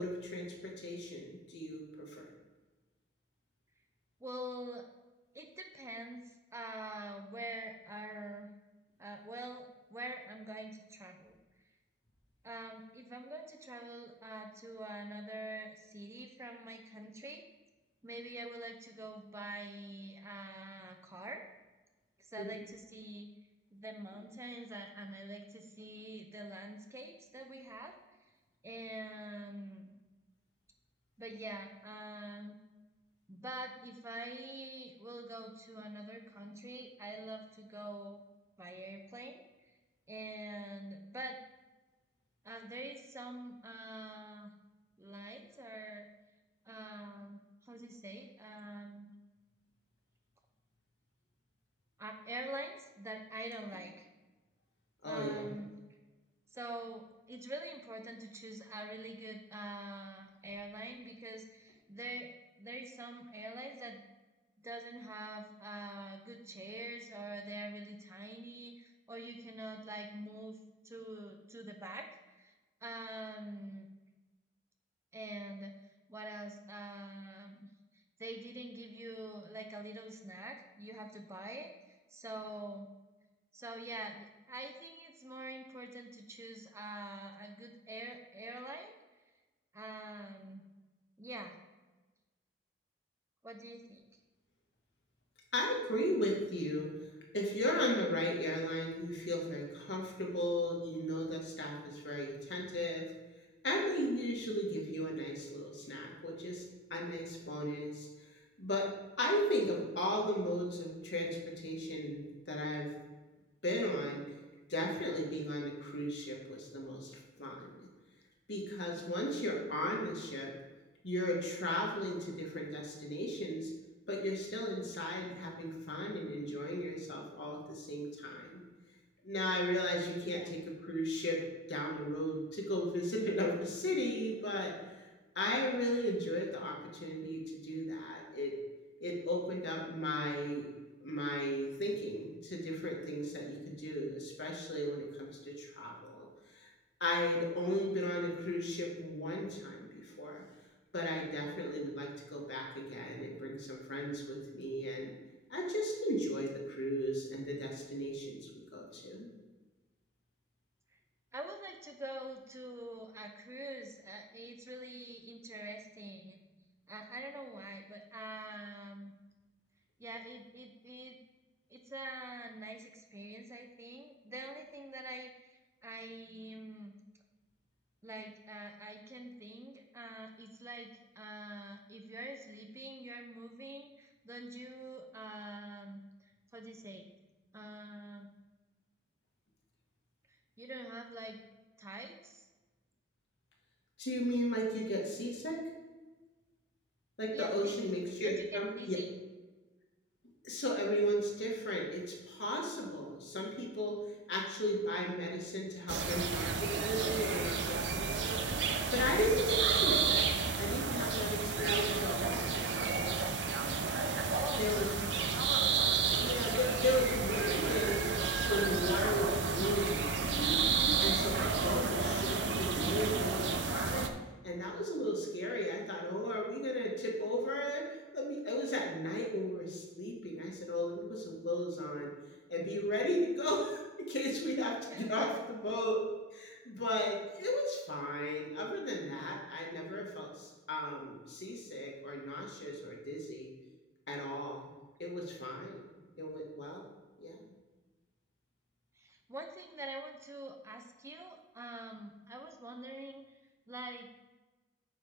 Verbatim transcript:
mode of transportation do you prefer? Well, it depends uh, where are uh, well where I'm going to travel. Um, if I'm going to travel uh, to another city from my country, maybe I would like to go by a car because I like to see the mountains a- and I like to see the landscapes that we have. And but yeah, um, but if I will go to another country, I love to go by airplane. And but uh, there is some uh lines or um how do you say um uh, airlines that I don't like. Oh yeah. Um, so it's really important to choose a really good uh airline because there there is some airlines that doesn't have uh good chairs or they are really tiny or you cannot like move to to the back. Um, and what else? Um, they didn't give you like a little snack. You have to buy it. So so yeah, y- I think it's more important to choose uh, a good air airline. Um, yeah. What do you think? I agree with you. If you're on the right airline, you feel very comfortable, you know the staff is very attentive, and they usually give you a nice little snack, which is a nice bonus. But I think of all the modes of transportation that I've been on, definitely being on a cruise ship was the most fun because once you're on the ship, you're traveling to different destinations, but you're still inside having fun and enjoying yourself all at the same time. Now, I realize you can't take a cruise ship down the road to go visit another city, but I really enjoyed the opportunity to do that. It it opened up my my thinking to different things that you could do, especially when it comes to travel. I'd only been on a cruise ship one time before, but I definitely would like to go back again and bring some friends with me and and just enjoy the cruise and the destinations we go to. I would like to go to a cruise. Uh, it's really interesting. Uh, I don't know why, but um, yeah, it it it it's a nice experience, I think. The only thing that I I um, like uh, I can think uh it's like uh if you're sleeping you're moving, don't you um how do you say um you don't have like tights. Do you mean like you get seasick? Like the Yeah, did ocean you makes you don't you get uncomfortable? Yeah. dizzy? So everyone's different. It's possible. Some people actually buy medicine to help them breathe better or get seasick. But I didn't get seasick. I didn't have that experience at all. There was Yeah, there, there was one day when the water was really deep, and so our boat was shifting really, really hard, and that was a little scary. I thought, "Oh, are we gonna tip over?" Let me. It was at night when we were sleeping. I said, "Oh, let me put some clothes on and be ready to go in case we have to get off the boat." But it was fine. Other than that, I never felt um, seasick or nauseous or dizzy at all. It was fine. It went well. Yeah. One thing that I want to ask you, um I was wondering, like,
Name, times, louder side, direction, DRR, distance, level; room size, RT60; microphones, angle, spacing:
voice 1, 0.0-2.2 22.4-22.5 55.0-55.5 95.5-96.9 97.3-103.1 103.6-106.6 106.9-108.1 108.6-108.9 109.2-112.2 112.5-112.9 113.6-114.2 114.7-117.1 117.4-117.9 118.5-120.5 121.0-123.7 124.1-128.6 129.2-131.4 131.7-135.1 135.4-138.5 139.0-140.7 141.0-146.3 146.5-146.7 147.0-150.4 150.9-155.1 155.5-159.3 194.0-195.6 197.2-199.0 200.4-203.9 204.3-208.4 208.6-210.3 210.6-212.6 214.6-215.0 216.2-218.1 218.5-220.6 221.0-224.1 224.4-232.1 232.5-236.0 236.3-243.5 244.1-244.7 245.0-246.9 247.2-247.4, equal, 75° left, -1 dB, 2.0 m, -36 dB
voice 2, 4.2-4.9 5.3-6.2 6.5-8.5 9.0-11.4 12.4-17.4 18.0-21.5 22.3-23.3 23.7-27.9 28.6-29.8 31.2-32.6 33.3-38.2 38.6-39.4 40.1-41.4 42.4-44.5 45.0-46.1 46.7-49.1 52.0-54.1 55.0-55.7 56.5-64.0 64.6-70.6 70.8-72.5 72.8-73.9 75.1-75.7 76.1-77.7 77.9-82.9 83.5-89.0 89.7-90.6 91.2-91.6 93.4-94.1 130.2-130.5 147.6-147.9 161.3-166.4 166.9-169.1 170.0-171.2 171.7-176.9 178.0-186.0 186.5-187.1 187.5-188.3 190.3-191.4 191.8-192.5 197.3-198.0 198.2-199.1 214.3-215.4 234.9-235.4 248.9-253.2 253.7-254.1, right 1 dB, 15° right, 4 dB, 0.7 m, -46 dB
sound 1, 205.9-224.1, right 5 dB, 85° right, 0.7 m, -32 dB
9.4 x 6.5 x 3.7 m, 1.2 s
head